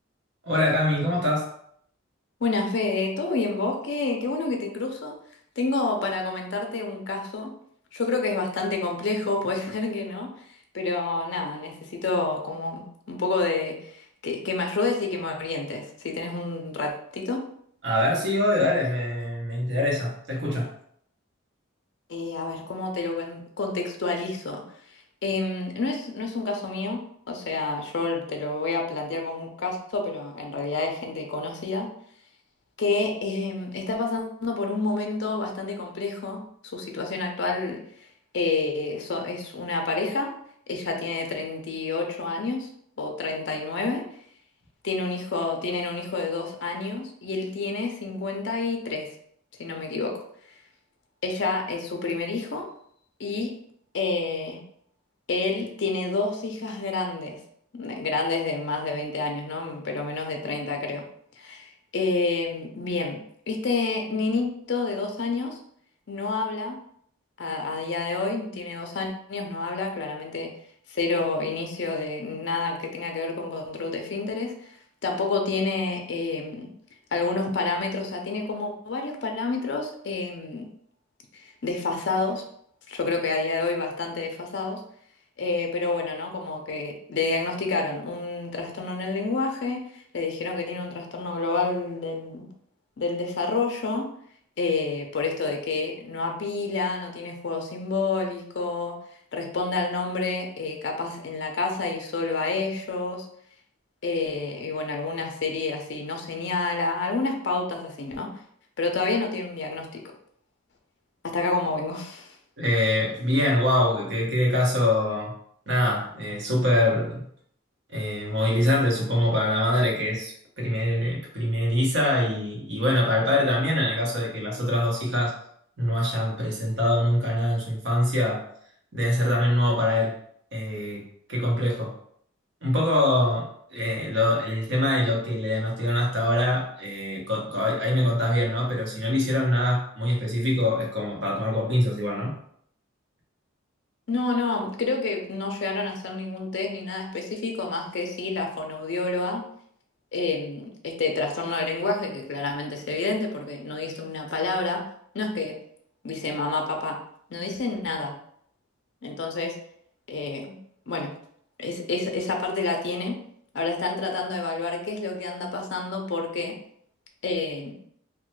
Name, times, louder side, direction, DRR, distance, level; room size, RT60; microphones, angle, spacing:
voice 1, 0.4-1.5 17.8-20.7 112.6-115.3 115.7-117.2 117.9-125.3 125.8-128.4 128.9-130.1 130.5-131.0 131.3-131.9 132.6-142.4, left 1 dB, 60° right, -1 dB, 0.8 m, -24 dB
voice 2, 2.4-5.2 5.6-7.5 7.9-10.3 10.7-17.4 22.1-24.6 24.9-27.0 27.3-31.9 32.8-37.8 38.3-40.3 40.7-42.7 43.0-44.1 44.8-49.1 49.6-50.2 51.2-52.7 53.2-53.5 53.9-54.6 55.3-57.4 57.7-61.0 61.4-63.2 63.5-65.6 66.1-66.8 67.4-70.5 70.9-74.7 75.0-76.7 77.1-80.7 81.3-82.4 82.9-84.8 85.4-92.5 93.0-94.1 94.6-98.9 99.3-103.3 104.0-108.3 108.8-110.0 111.2-112.4 144.1-149.4 150.1-154.8 155.1-155.5 156.0-157.0 157.3-158.1 159.0-159.6 160.1-160.6 160.9-161.1 161.6-163.2 163.5-166.6 167.2-167.8, left 3 dB, 55° left, 3 dB, 0.5 m, -29 dB
3.1 x 2.1 x 3.0 m, 0.66 s
head